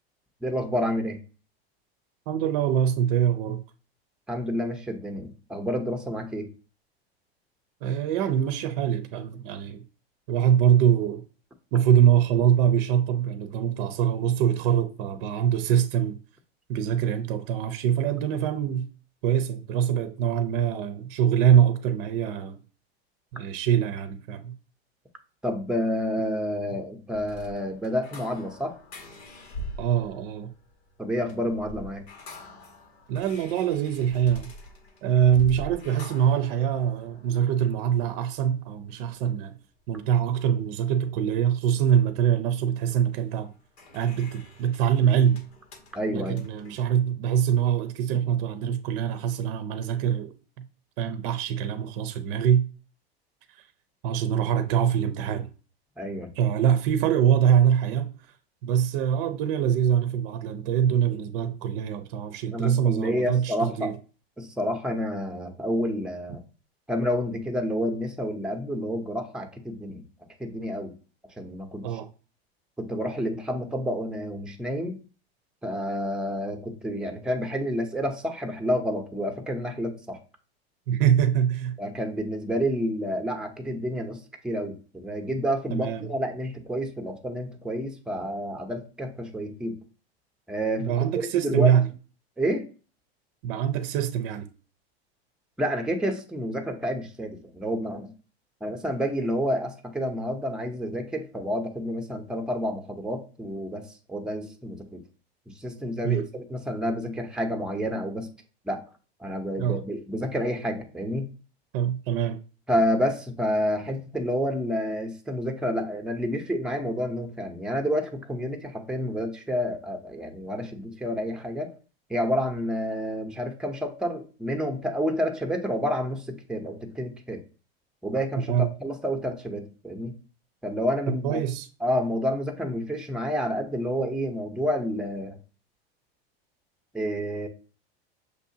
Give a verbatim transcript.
ايه الاخبار؟ عامل ايه؟ الحمد لله والله. اصلا انت ايه اخبارك؟ الحمد لله، ماشيه الدنيا. اخبار الدراسه معاك ايه؟ آه، يعني ماشي حالي فاهم يعني. الواحد برضو المفروض ان هو خلاص بقى بيشطب، يعني قدامه بتاع سنه ونص ويتخرج، فبقى عنده سيستم بيذاكر امتى وبتاع ما اعرفش ايه. فلا الدنيا فاهم كويسه، الدراسه بقت نوعا ما شغلانه اكتر ما هي آه، شيله يعني فاهم. طب آه، انت بدات معادله صح؟ اه اه. طب ايه اخبار المعادله معاك؟ لا الموضوع لذيذ الحقيقه. آه، مش عارف، بحس ان هو الحقيقه مذاكره المعادله احسن او مش احسن، آه، ممتعه اكتر من مذاكره الكليه، خصوصا الماتيريال نفسه بتحس انك انت قاعد بت- بتتعلم علم. ايوه ايوه. لكن مش عارف، بحس ان هو اوقات كتير احنا بتبقى عندنا في الكليه انا حاسس ان انا عمال اذاكر فاهم، بحشي كلام وخلاص في دماغي عشان اروح ارجعه في الامتحان. ايوه. فلا في فرق واضح يعني الحقيقه. بس اه الدنيا لذيذه يعني في المعادله. انت ايه الدنيا بالنسبه لك الكليه وبتاع ما اعرفش إيه؟ انت انا لسه ما ما الكليه بداتش تحضير؟ الصراحه، الصراحه انا في اول كام راوند كده اللي هو النسا واللي قبله اللي هو الجراحه، عكيت الدنيا عكيت الدنيا قوي. عشان ما كنتش اه كنت بروح الامتحان مطبق وانا ومش نايم. فكنت يعني فاهم بحل الاسئله الصح بحلها غلط وببقى فاكر ان انا حليت صح. فكان بالنسبه لي ال- لا عكيت الدنيا، نقصت كتير قوي. جيت بقى في البطنه، تمام. لا نمت كويس، في الاطفال نمت كويس فعدلت الكفه شويتين. آه، في بقى عندك الكليه سيستم دلوقتي. يعني. ايه؟ بقى عندك سيستم يعني. لا انا كده كده سيستم المذاكره بتاعي مش ثابت، يعني اللي هو ما- انا مثلا باجي اللي هو اصحى كده النهارده انا عايز اذاكر، فبقعد اخد لي مثلا ثلاث اربع محاضرات وبس. هو ده سيستم مذاكرتي. مش سيستم ثابت مم. ثابت مثلا ان انا بذاكر حاجه معينه او بس. لا انا ب- اه ب- بذاكر اي حاجه، فاهمني؟ طب تمام. فبس فحته اللي هو السيستم مذاكره، لا انا اللي بيفرق معايا موضوع النوم فعلا. يعني انا دلوقتي في الكوميونتي حرفيا ما بداتش فيها، آه، يعني ولا شديت فيها ولا اي حاجه. هي عباره عن آه، مش عارف كام شابتر منهم، تا- اول ثلاث شباتر عباره عن نص الكتاب او تلتين الكتاب، وباقي كام شابتر تمام. خلصت اول ثلاث شباتر، فاهمني؟ فاللي هو انا طب من مو... كويس. اه موضوع المذاكره ما بيفرقش معايا على قد اللي هو ايه موضوع ال... آه،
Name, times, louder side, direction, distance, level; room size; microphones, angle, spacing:
voice 1, 0.4-1.2 4.3-6.5 25.4-28.7 31.0-32.1 45.9-46.4 56.0-56.3 62.5-63.9 64.4-66.4 66.9-70.1 70.4-70.9 71.4-72.0 72.8-75.0 75.6-80.2 81.8-89.8 90.5-91.7 92.4-92.7 95.6-98.1 98.6-105.0 105.5-108.3 108.6-108.8 109.2-111.3 112.7-121.7 122.1-127.4 128.0-128.5 128.8-130.1 130.6-131.4 131.8-135.4 136.9-137.5, equal, ahead, 0.7 m, -29 dB
voice 2, 2.3-3.6 7.8-9.8 10.3-11.2 11.7-16.2 16.7-18.9 19.2-22.6 23.3-24.5 29.8-30.5 33.1-34.5 35.0-39.5 39.9-43.5 43.9-45.4 46.1-50.3 51.0-52.7 54.0-55.5 56.4-58.1 58.6-64.0 71.8-72.1 80.9-81.8 85.7-86.1 90.8-91.9 93.4-94.5 106.0-106.2 109.6-109.8 111.7-112.4 128.5-128.7 131.1-131.7, right 9 dB, 60° right, 0.6 m, -24 dB
sound 1, 27.1-39.5 43.2-46.9, equal, 85° left, 1.2 m, -44 dB
6.4 x 2.7 x 2.7 m
hypercardioid pair, 100°, 32 cm